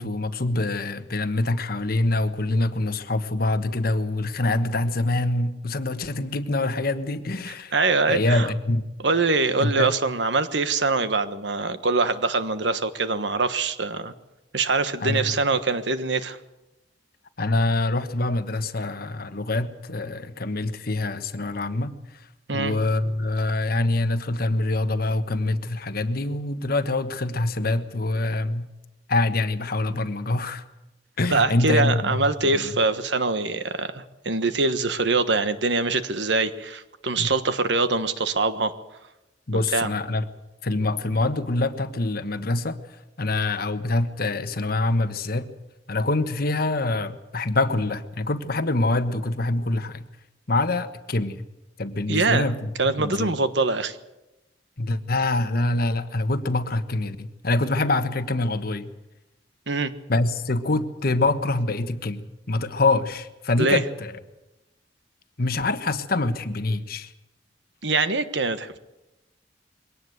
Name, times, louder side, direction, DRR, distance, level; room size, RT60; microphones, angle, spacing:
voice 1, 0.0-7.7 8.1-8.8 9.6-9.9 15.0-15.3 17.4-22.0 22.5-28.7 29.1-30.6 31.2-32.7 37.2-37.3 39.5-40.2 40.6-42.8 43.2-45.5 45.9-50.1 50.5-51.4 51.8-52.7 53.0-53.3 54.8-58.9 60.1-64.2 65.4-67.1, left 2 dB, 55° left, 10 dB, 1.3 m, -25 dB
voice 2, 7.7-8.5 9.0-14.1 14.5-16.4 22.5-22.7 31.3-38.7 39.5-39.9 52.1-52.5 52.8-54.0 59.7-59.9 63.6-63.8 67.8-68.8, right 3 dB, 75° right, 11 dB, 1.4 m, -23 dB
22.5 x 18.0 x 8.1 m, 0.98 s
head